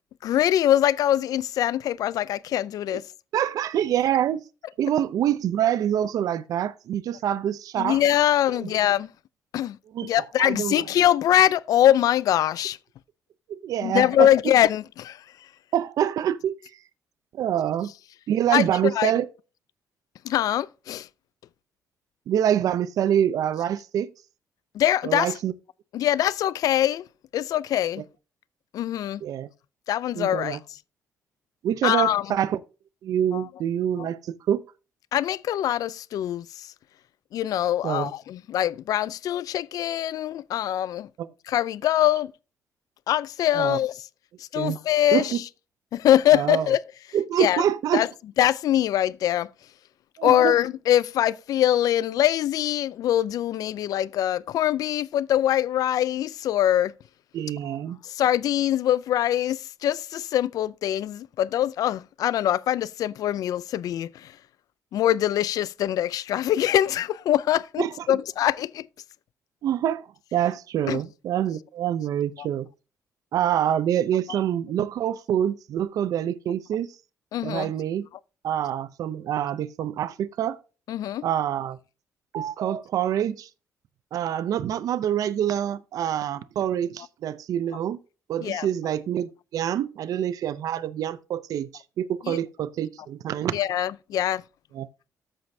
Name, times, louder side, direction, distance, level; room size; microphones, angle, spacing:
voice 1, 0.2-3.0 7.8-9.1 9.5-9.8 10.0-12.8 13.8-15.2 18.5-19.1 20.3-21.1 24.7-25.3 25.9-27.0 27.3-28.0 28.7-29.2 29.9-30.6 31.8-32.2 33.3-33.4 35.1-36.4 37.3-41.1 41.5-42.3 43.1-43.9 44.5-45.3 45.9-46.8 47.4-47.6 47.9-48.1 48.4-49.5 50.2-56.9 58.2-64.1 64.9-68.9 70.9-71.0 77.3-77.7 80.9-81.2 88.4-88.7 92.2-92.4 93.5-94.4, left 12 dB, 70° left, 0.4 m, -23 dB
voice 2, 3.3-4.4 4.8-8.0 8.5-8.7 9.9-10.8 13.5-14.5 15.7-16.6 17.3-17.9 18.3-19.3 22.3-24.1 25.0-25.5 29.2-29.5 30.2-30.6 31.6-32.6 33.0-34.6 37.8-38.1 41.2-41.3 43.5-43.8 44.5-44.8 45.1-45.4 46.3-46.7 47.1-48.0 50.2-50.6 57.3-58.0 67.8-68.2 69.6-72.7 73.3-76.9 77.4-78.1 78.4-80.6 81.2-81.8 82.3-83.5 84.1-88.0 88.3-91.7 92.0-93.6 94.7-94.9, right 10 dB, 70° right, 0.5 m, -26 dB
13.5 x 5.2 x 2.7 m
cardioid pair, 130°, 6 cm